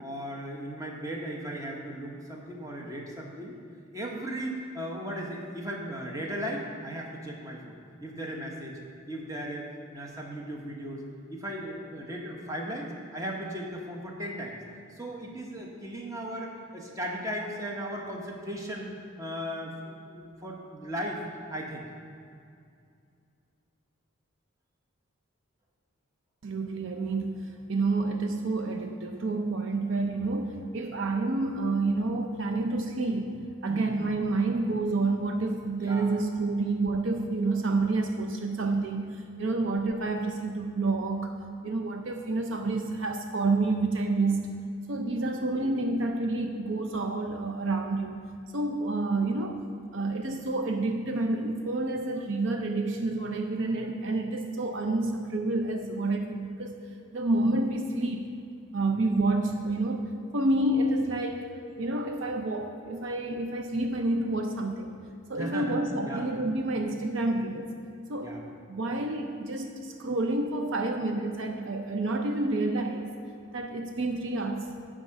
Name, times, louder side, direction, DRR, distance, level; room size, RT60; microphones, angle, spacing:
voice 1, 0.0-3.5 3.9-11.0 11.3-14.6 14.9-18.9 19.2-21.2 21.5-21.8 33.7-34.2 35.8-36.1 45.2-45.4 58.8-59.0 65.3-65.7 66.0-66.3 68.1-68.4, equal, 15° right, -1 dB, 1.0 m, -37 dB
voice 2, 26.4-27.4 27.7-33.4 33.6-41.3 41.6-44.5 44.9-48.2 48.5-49.6 49.9-56.8 57.1-58.3 58.7-61.4 61.8-64.9 65.3-67.7 68.1-68.3 68.7-73.1 73.5-74.7, right 2 dB, 65° right, 5 dB, 0.5 m, -29 dB
10.5 x 3.7 x 7.3 m, 2.4 s
head